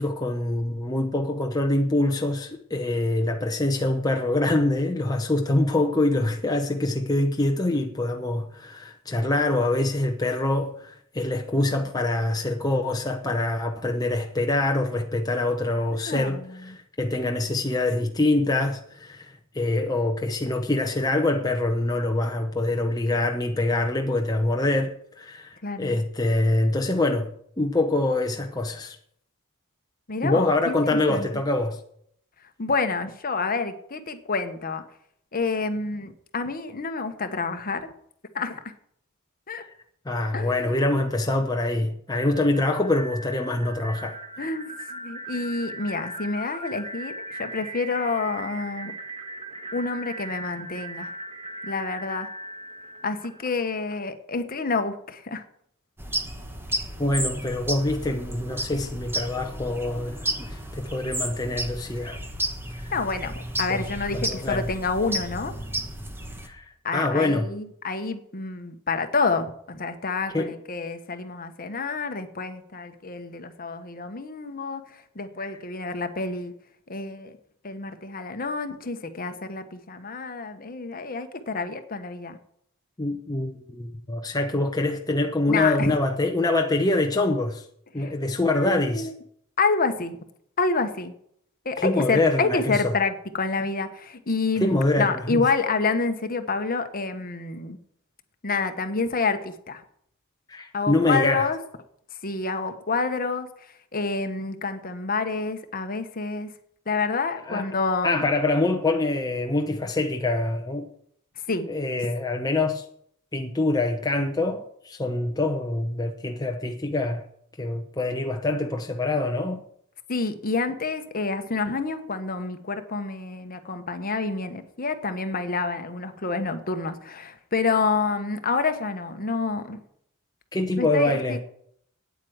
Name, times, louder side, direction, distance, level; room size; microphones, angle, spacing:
voice 1, 0.0-27.3 27.6-29.0 30.2-31.8 40.1-44.2 51.9-52.0 57.0-62.2 62.8-62.9 63.7-63.8 64.1-64.7 66.4-66.6 66.9-67.5 70.3-70.5 83.0-87.6 87.9-89.1 91.8-92.9 94.6-95.4 100.5-101.5 107.5-107.7 108.0-110.9 111.7-112.8 113.3-117.3 117.6-119.6 130.5-131.4, left 2 dB, 15° left, 0.8 m, -25 dB
voice 2, 15.7-16.8 25.6-26.0 30.1-31.3 32.6-34.8 35.3-37.9 38.3-38.6 39.5-39.6 40.3-40.8 44.4-48.9 49.7-51.1 51.6-52.3 53.0-55.4 62.9-65.5 66.8-74.8 75.1-76.5 76.9-77.4 77.6-82.4 85.5-86.0 88.0-88.1 88.6-89.1 89.6-90.2 90.6-91.1 91.6-97.8 98.4-99.8 100.7-101.6 102.2-103.5 103.9-106.5 106.9-108.3 111.5-111.7 120.1-129.8 130.8-131.4, left 4 dB, 40° left, 1.1 m, -28 dB
sound 1, 42.1-53.9, right 1 dB, 30° right, 1.5 m, -38 dB
sound 2, 56.0-66.5, right 1 dB, 10° right, 1.2 m, -33 dB
9.2 x 8.3 x 7.9 m
head